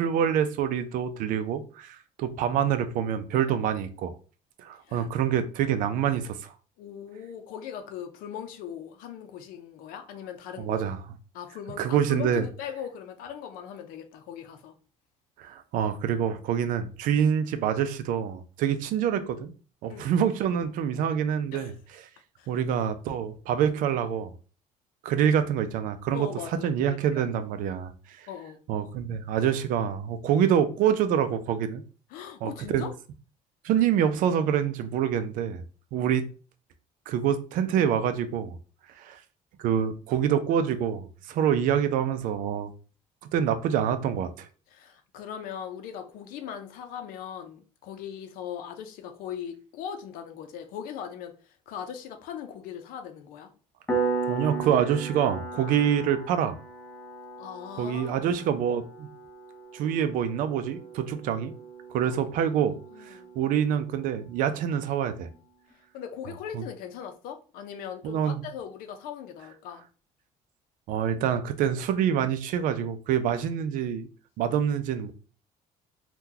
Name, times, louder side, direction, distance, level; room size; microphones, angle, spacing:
voice 1, 0.0-4.1 4.6-6.5 10.6-11.0 11.8-12.5 15.4-19.5 19.8-21.7 22.5-24.3 25.0-26.3 26.6-27.9 28.7-31.8 32.4-32.9 33.6-35.6 35.9-36.2 37.1-38.6 39.0-39.2 39.6-42.7 43.2-44.5 54.3-56.5 57.8-59.1 59.7-61.5 61.9-62.8 63.1-65.3 66.5-66.6 68.0-68.4 70.9-74.1 74.4-75.1, right 8 dB, 70° right, 0.5 m, -26 dB
voice 2, 6.8-10.8 11.3-14.7 19.9-20.2 21.5-21.7 22.4-22.5 26.1-27.3 28.3-28.6 32.1-32.9 44.7-53.5 57.4-58.3 62.0-62.6 62.9-63.3 65.9-69.8, left 8 dB, 85° left, 0.6 m, -40 dB
Piano, 53.9-64.3, right 4 dB, 15° left, 0.8 m, -36 dB
3.7 x 2.3 x 2.8 m
cardioid pair, 130°, 14 cm